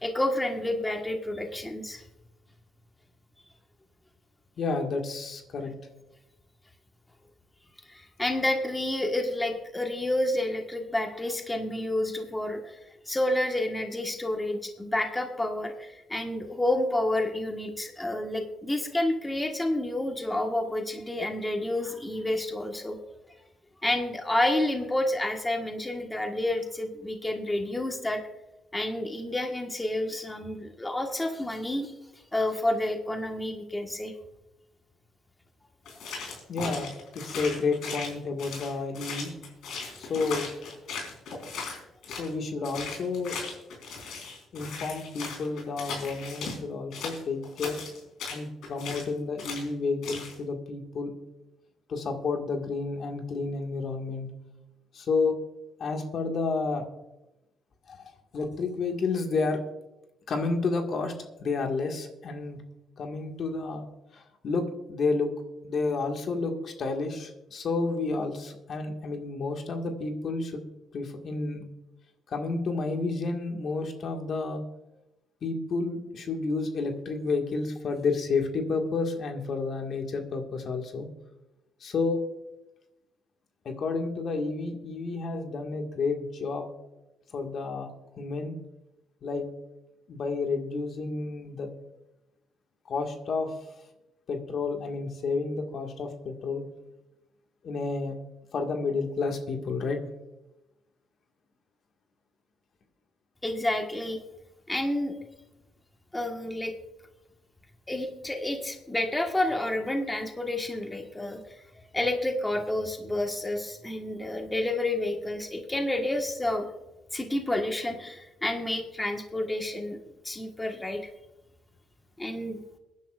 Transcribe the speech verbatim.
eco-friendly battery productions. Yeah, that's correct. And that re- like reused electric batteries can be used for solar energy storage, backup power, and home power units. Uh, like this can create some new job opportunity and reduce e-waste also. And oil imports, as I mentioned in the earlier, it's if we can reduce that, and India can save some lots of money uh, for the economy, we can say. Yeah, it's a great point about the E V. So, so we should also inform people, the government should also take care and promoting the E V vehicles to the people to support the green and clean environment. So, as per the electric vehicles, they are coming to the cost, they are less, and coming to the look, they look, they also look stylish. So we also, and I mean most of the people should prefer, in coming to my vision, most of the people should use electric vehicles for their safety purpose and for the nature purpose also. So according to the ev ev has done a great job for the human, like by reducing the cost of petrol, I mean saving the cost of petrol in a for the middle class people, right? Exactly. And uh, like it it's better for urban transportation, like uh, electric autos, buses, and uh, delivery vehicles. It can reduce uh, city pollution and make transportation cheaper, right? And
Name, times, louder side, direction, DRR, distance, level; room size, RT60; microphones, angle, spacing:
voice 1, 0.0-2.0 7.9-12.8 13.0-23.0 23.8-28.2 28.7-31.9 32.3-34.1 103.4-104.2 104.7-105.1 106.1-106.7 107.9-111.4 111.7-116.7 117.1-121.0 122.2-122.6, left 1 dB, 15° left, 3 dB, 1.5 m, -29 dB
voice 2, 4.6-5.7 36.5-39.3 40.0-40.5 42.1-43.4 44.5-47.8 48.3-51.1 51.9-54.3 54.9-55.4 55.8-56.9 57.9-59.6 60.3-61.1 61.4-62.6 63.0-63.8 64.1-64.6 64.9-65.3 65.6-70.6 70.9-71.6 72.3-74.6 75.4-81.1 81.8-82.2 83.7-86.7 87.3-87.9 88.2-88.6 89.2-89.5 90.1-91.7 92.9-93.5 94.3-96.7 97.6-98.2 98.5-100.0, left 4 dB, 60° left, 3 dB, 1.9 m, -30 dB
sound 1, 35.9-42.3 42.6-46.6 46.9-49.1 49.4-49.7 50.0-50.4, left 4 dB, 80° left, 4.3 m, -37 dB
23.0 x 10.5 x 2.5 m, 0.95 s
cardioid pair, 90°, 0 cm